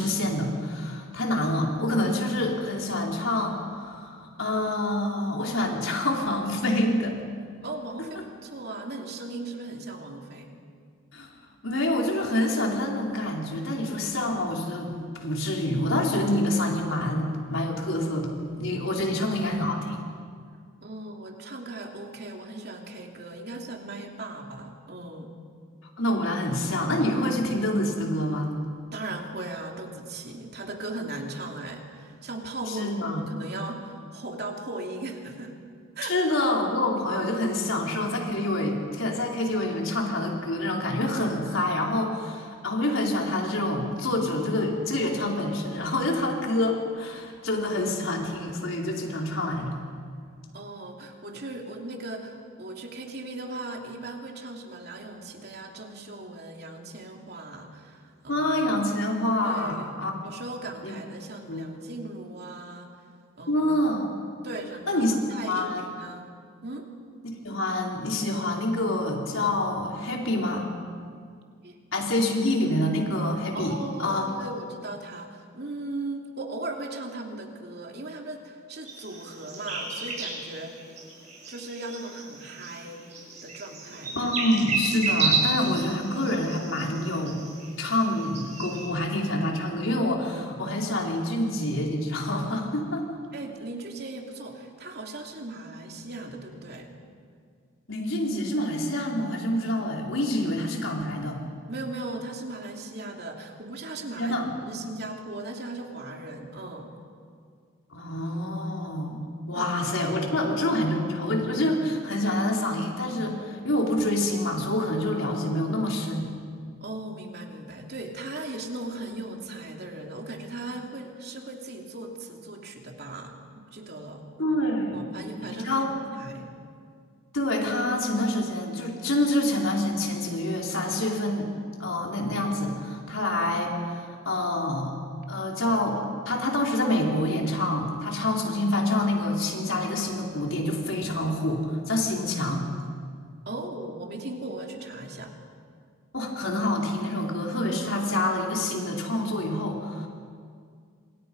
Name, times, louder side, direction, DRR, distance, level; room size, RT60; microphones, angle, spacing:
voice 1, 0.0-7.2 11.1-11.3 11.6-14.9 15.2-20.0 26.0-28.6 32.7-33.2 36.0-49.8 58.3-60.1 60.8-60.9 61.5-61.7 63.5-64.1 64.9-65.1 65.5-65.8 67.4-70.7 71.9-73.7 74.0-74.3 84.2-87.4 87.8-93.2 97.9-101.4 104.2-104.5 107.9-116.3 124.4-125.0 125.6-125.9 127.3-131.5 131.8-134.9 135.3-142.7 146.1-150.1, left 1 dB, 80° left, -1 dB, 4.4 m, -27 dB
voice 2, 7.6-10.6 18.9-19.4 20.8-25.3 28.9-35.5 35.9-36.2 50.5-58.8 59.4-62.9 63.4-63.9 64.4-66.3 66.6-66.9 71.6-72.3 73.5-80.8 81.5-83.1 83.4-84.2 93.3-96.9 101.7-106.9 109.5-109.9 116.8-124.2 124.9-126.5 143.5-145.3, right 2 dB, 50° right, 1 dB, 3.0 m, -38 dB
sound 1, 78.9-88.9, right 4 dB, 35° right, 6.8 m, -32 dB
28.5 x 26.5 x 5.5 m, 2.1 s
head